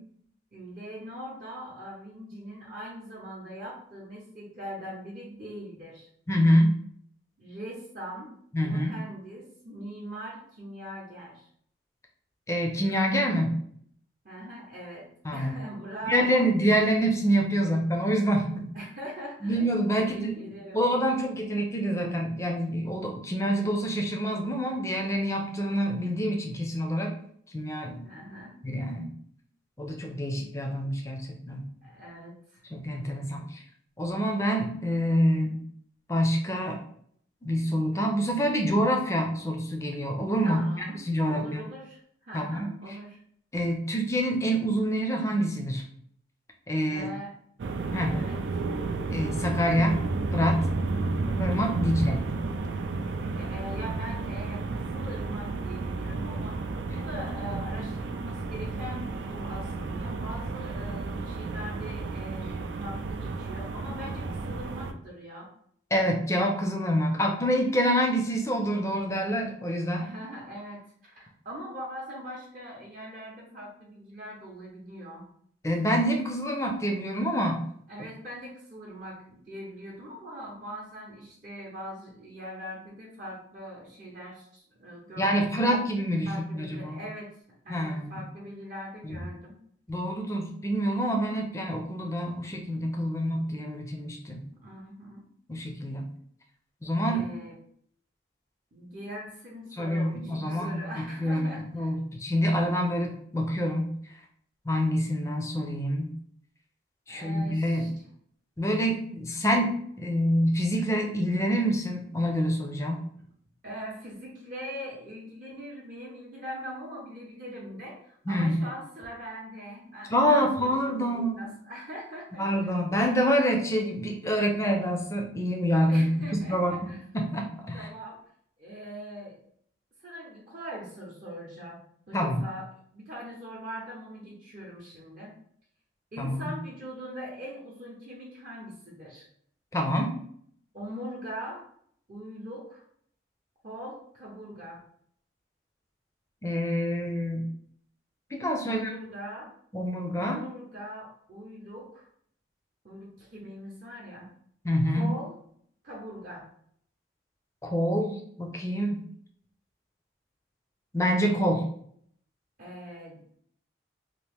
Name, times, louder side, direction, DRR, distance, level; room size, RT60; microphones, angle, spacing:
voice 1, 0.5-6.1 7.4-11.5 14.2-16.5 17.5-17.7 18.7-19.6 20.0-20.9 28.0-28.6 31.8-32.6 40.4-43.2 46.9-47.3 48.1-48.4 50.9-51.1 53.4-65.5 70.0-75.3 77.9-85.7 86.3-87.3 87.6-89.6 94.6-95.3 97.1-97.6 98.7-101.9 107.1-108.0 113.2-113.3 113.6-122.7 125.9-127.0 127.7-128.2 128.6-129.4 130.0-135.3 136.1-139.2 140.7-141.7 142.1-142.8 143.6-144.8 148.6-149.5 150.1-152.1 152.8-154.3 154.9-155.4 155.8-156.5 162.6-163.4, equal, 45° right, -4 dB, 0.7 m, -41 dB
voice 2, 6.3-6.8 8.5-8.9 12.5-13.5 15.2-15.5 16.1-18.8 19.4-27.1 27.5-28.1 28.6-29.1 29.8-31.6 32.7-33.6 34.0-35.6 36.1-36.8 37.4-41.6 42.3-42.7 43.5-45.8 46.7-47.1 47.9-48.2 49.1-50.0 50.3-50.6 51.4-52.3 65.9-70.1 75.6-77.6 85.2-86.3 86.6-87.0 87.7-88.2 89.0-89.2 89.9-94.4 95.5-96.1 96.8-97.2 99.8-103.9 104.7-106.1 107.1-107.9 108.6-113.1 118.3-118.6 120.1-121.5 122.4-127.9 132.1-132.4 136.2-136.5 139.7-140.1 146.4-147.4 148.3-148.9 149.7-150.4 154.6-155.1 157.6-159.0 160.9-161.6, equal, 15° left, 2 dB, 0.4 m, -26 dB
sound 1, 47.6-64.9, right 3 dB, 80° right, 0.4 m, -32 dB
2.9 x 2.5 x 3.4 m, 0.64 s
head